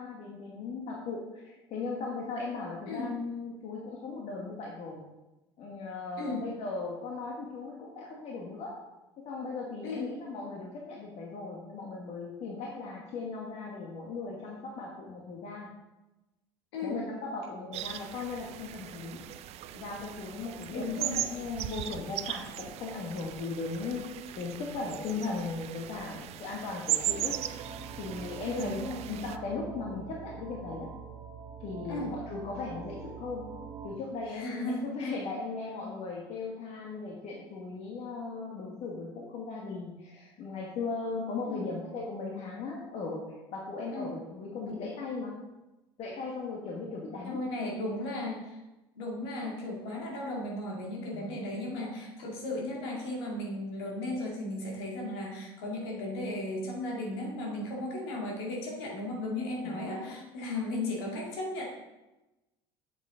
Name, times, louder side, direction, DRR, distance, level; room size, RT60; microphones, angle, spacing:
voice 1, 0.0-5.0 5.6-8.8 9.2-15.7 16.8-19.2 19.7-27.4 28.0-30.9 31.6-33.5 33.8-45.4 46.0-47.4 51.1-51.4 59.6-60.1, left 4 dB, 55° left, -2 dB, 1.4 m, -38 dB
sound 1, 17.7-29.4, right 12 dB, 55° right, 0.5 m, -38 dB
voice 2, 20.7-21.2 28.5-29.0 31.9-32.1 34.3-35.2 41.4-41.7 43.9-44.1 44.7-44.8 47.2-48.6 49.0-61.7, left 2 dB, 75° left, -2 dB, 2.3 m, -35 dB
sound 2, 27.0-33.9, right 6 dB, 35° right, 1.4 m, -45 dB
7.4 x 7.1 x 3.8 m, 1.0 s
hypercardioid pair, 70°, 13 cm